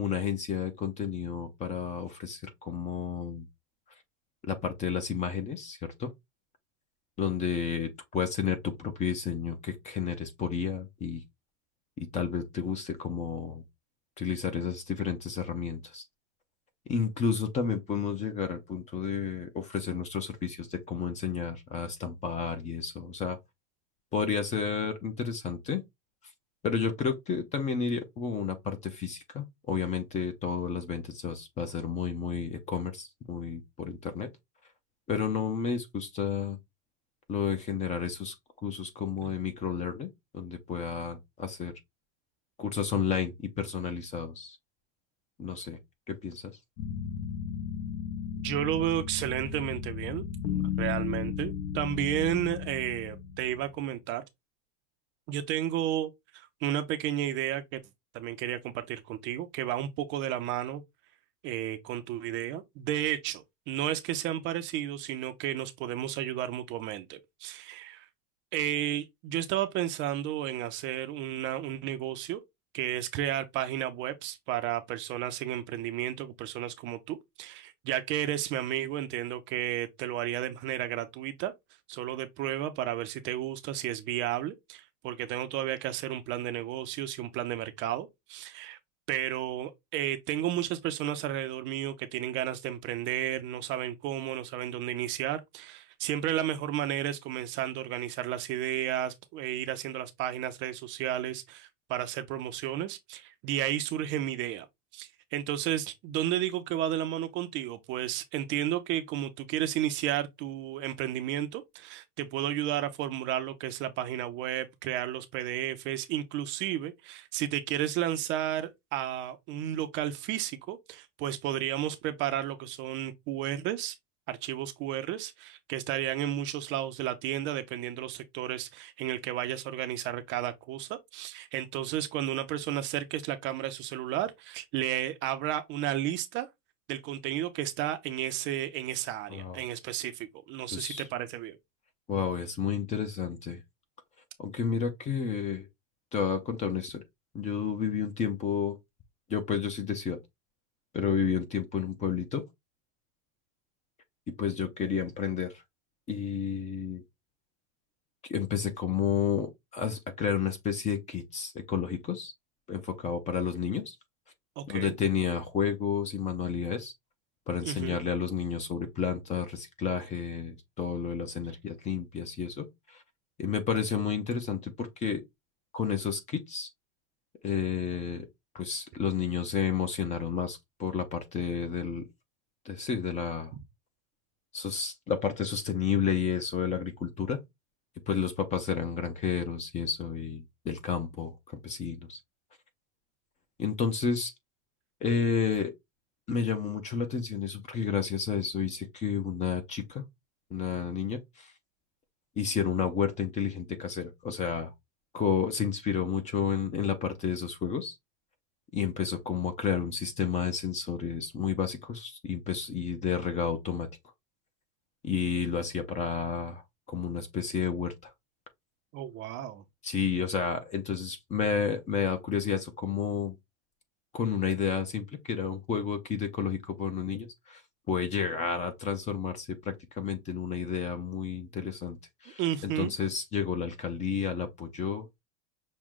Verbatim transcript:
una agencia de contenido para ofrecer como la parte de las imágenes, ¿cierto? Donde tú puedas tener tu propio diseño que generes por I A y, y tal vez te guste como utilizar esas diferentes herramientas. Incluso también podemos llegar al punto de ofrecer nuestros servicios de cómo enseñar a estampar y eso. O sea, podría ser interesante, pero yo creo que también iría como una parte física. Obviamente todas las ventas va, a va a ser muy, muy e-commerce, muy por internet, pero no me disgusta lo de generar esos cursos como de microlearning, donde pueda hacer cursos online y personalizados. No sé, ¿qué piensas? Yo lo veo excelentemente bien, realmente. También eh, te iba a comentar, yo tengo una pequeña idea que también quería compartir contigo, que va un poco de la mano eh, con tu idea. De hecho, no es que sean parecidos, sino que nos podemos ayudar mutuamente. Eh, yo estaba pensando en hacer una- un negocio que es crear páginas webs para personas en emprendimiento, personas como tú. Ya que eres mi amigo, entiendo que te lo haría de manera gratuita, solo de prueba para ver si te gusta, si es viable, porque tengo todavía que hacer un plan de negocios y un plan de mercado. Pero eh, tengo muchas personas alrededor mío que tienen ganas de emprender, no saben cómo, no saben dónde iniciar. Siempre la mejor manera es comenzando a organizar las ideas, e ir haciendo las páginas, redes sociales para hacer promociones. De ahí surge mi idea. Entonces, ¿dónde digo que va de la mano contigo? Pues entiendo que como tú quieres iniciar tu emprendimiento, te puedo ayudar a formular lo que es la página web, crear los P D Fs, inclusive si te quieres lanzar a un local físico, pues podríamos preparar lo que son Q Rs, archivos Q Rs, que estarían en muchos lados de la tienda, dependiendo de los sectores en el que vayas a organizar cada cosa. Entonces, cuando una persona acerque la cámara de su celular, le abra una lista del contenido que está en ese, en esa área en Wow, específico. No sé si te pues, parece bien. wow, es muy interesante. Aunque mira que te voy a contar una historia. Yo viví un tiempo, yo pues yo soy de ciudad, pero viví un tiempo en un pueblito y pues yo quería emprender y empecé como a, a crear una especie de kits ecológicos enfocado para los niños, Ok. donde tenía juegos y manualidades para Ujú. enseñarle a los niños sobre plantas, reciclaje, todo lo de las energías limpias y eso. Y me pareció muy interesante porque con esos kits, eh, pues los niños se emocionaron más por la parte del, de, sí, de la, sos- la parte sostenible y eso de la agricultura. Y pues los papás eran granjeros y eso, y del campo, campesinos. Y entonces eh, me llamó mucho la atención eso porque gracias a eso hice que una chica, una niña, hiciera una huerta inteligente casera. O sea, co- se inspiró mucho en, en la parte de esos juegos y empezó como a crear un sistema de sensores muy básicos y, empezó- y de regado automático. Y lo hacía para como una especie de huerta. Oh, wow. Sí, o sea, entonces me, me da curiosidad eso como con una idea simple, que era un juego aquí de ecológico para unos niños, puede llegar a transformarse prácticamente en una idea muy interesante. Ujú. Entonces llegó la alcaldía, la apoyó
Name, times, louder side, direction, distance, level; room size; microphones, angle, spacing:
voice 1, 0.0-3.5 4.4-6.1 7.2-11.2 12.0-13.6 14.2-16.0 16.9-23.4 24.1-25.8 26.6-34.3 35.1-36.6 37.3-38.3 38.6-41.7 42.6-44.6 45.4-45.8 46.1-46.5 139.3-139.6 140.7-141.0 142.1-143.6 144.4-145.7 146.1-147.0 147.3-148.8 149.3-150.2 150.9-152.4 154.4-155.6 156.1-157.0 158.3-162.3 162.7-164.0 164.7-166.9 167.5-173.0 173.4-175.2 175.7-176.7 177.4-178.3 178.5-182.0 182.7-183.5 184.5-187.4 188.1-192.2 193.6-194.3 195.0-195.7 196.3-200.0 200.5-201.5 202.4-204.7 205.1-207.9 208.7-213.9 215.0-218.1 219.8-223.3 224.1-227.6 227.9-232.0 232.2-235.1, left 7 dB, 20° left, 0.5 m, -31 dB
sound 1, 46.8-53.8, left 8 dB, 60° left, 0.8 m, -35 dB
voice 2, 48.4-54.2 55.3-57.8 58.1-60.8 61.4-68.1 68.5-72.4 72.7-81.5 81.9-88.8 89.1-104.7 104.9-124.0 124.3-136.5 136.9-141.6 164.6-165.0 167.6-168.0 218.9-219.6 232.4-232.9, right 12 dB, 30° right, 0.5 m, -32 dB
6.1 x 2.1 x 3.6 m
supercardioid pair, 145°, 38 cm